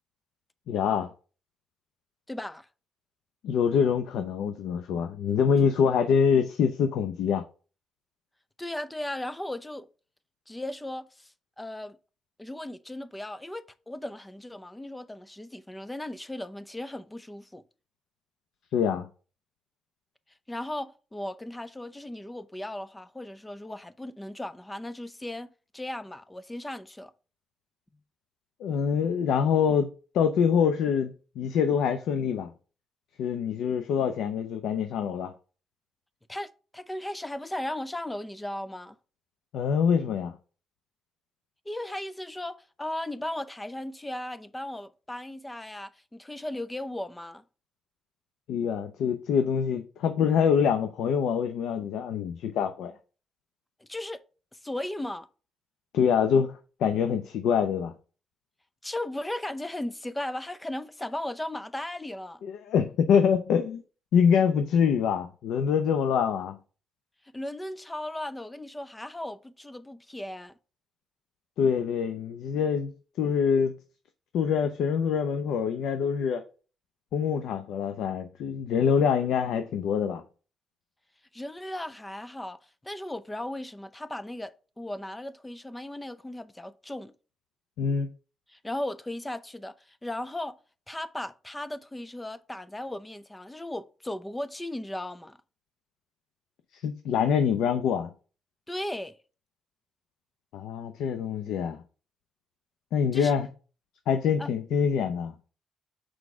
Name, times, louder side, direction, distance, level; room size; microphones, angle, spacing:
voice 1, 0.7-1.1 3.4-7.4 18.7-19.1 28.6-32.5 33.2-35.3 39.5-40.4 48.5-52.9 55.9-57.9 62.4-63.8 64.1-66.6 71.6-73.8 74.3-76.4 77.1-80.2 87.8-88.1 96.8-98.1 100.5-101.8 102.9-103.5 104.1-105.3, left 7 dB, 80° left, 0.7 m, -25 dB
voice 2, 2.3-2.7 8.6-9.9 10.5-12.0 12.4-17.6 20.5-27.1 36.3-39.0 41.7-47.4 53.8-54.2 54.5-55.3 58.8-62.4 67.2-70.6 81.3-82.6 82.8-87.1 88.5-90.6 90.9-95.4 98.7-99.2 103.1-103.3 104.4-104.5, left 1 dB, 10° left, 0.6 m, -36 dB
6.3 x 4.8 x 3.6 m
cardioid pair, 90°, 0 cm